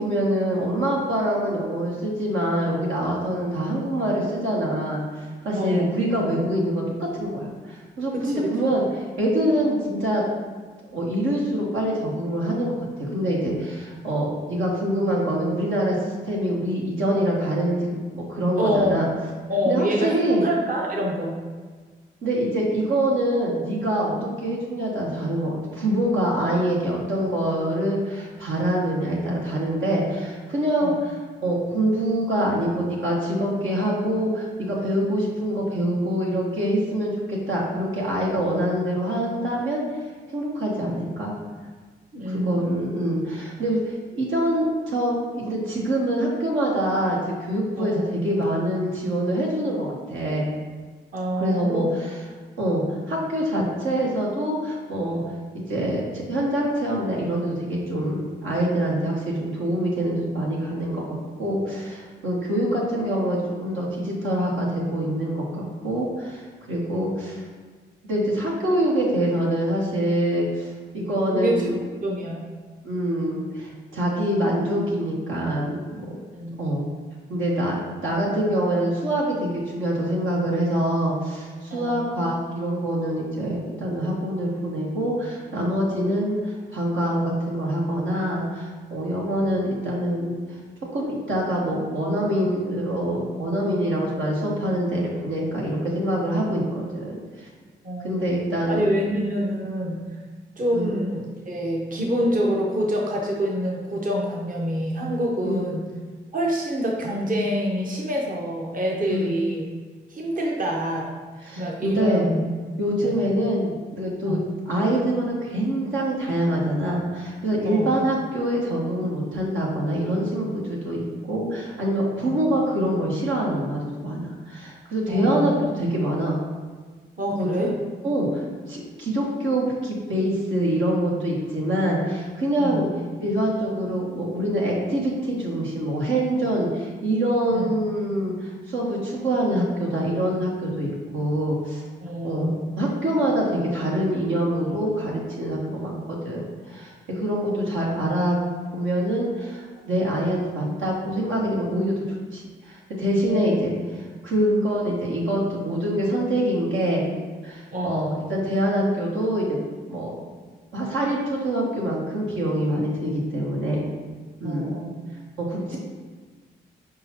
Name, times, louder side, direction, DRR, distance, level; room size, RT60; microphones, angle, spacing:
voice 1, 0.0-10.2 10.9-12.9 13.1-19.1 19.7-20.4 22.2-39.8 40.3-41.3 42.3-50.5 51.4-52.2 52.6-55.2 55.5-67.4 68.0-71.8 72.8-76.1 76.6-76.9 77.3-90.4 90.9-97.5 98.0-99.0 100.7-100.9 105.4-105.7 109.1-109.3 111.4-112.3 112.8-114.4 114.7-126.4 127.3-127.7 128.0-132.9 133.2-141.8 142.2-148.4 148.7-151.9 152.3-153.7 154.2-157.0 157.4-159.6 159.9-160.2 160.7-163.9 164.4-164.7 165.4-165.8, right 1 dB, 75° right, -4 dB, 1.1 m, -25 dB
voice 2, 5.6-6.0 8.1-8.5 18.6-19.0 19.5-21.4 26.4-26.6 30.8-31.0 42.1-42.9 47.8-48.1 51.1-51.8 71.3-71.7 72.0-72.5 76.3-76.6 81.7-82.1 97.8-98.3 98.7-100.0 100.6-105.9 106.3-109.7 110.1-111.1 111.6-112.4 113.0-113.2 114.3-114.5 117.6-117.9 122.2-122.4 125.1-125.7 127.2-127.7 132.6-132.9 137.5-137.8 142.0-142.8 153.3-153.6 157.7-158.2 164.4-165.0, equal, 40° right, -2 dB, 0.9 m, -26 dB
4.8 x 3.8 x 2.9 m, 1.4 s
supercardioid pair, 40°, 20 cm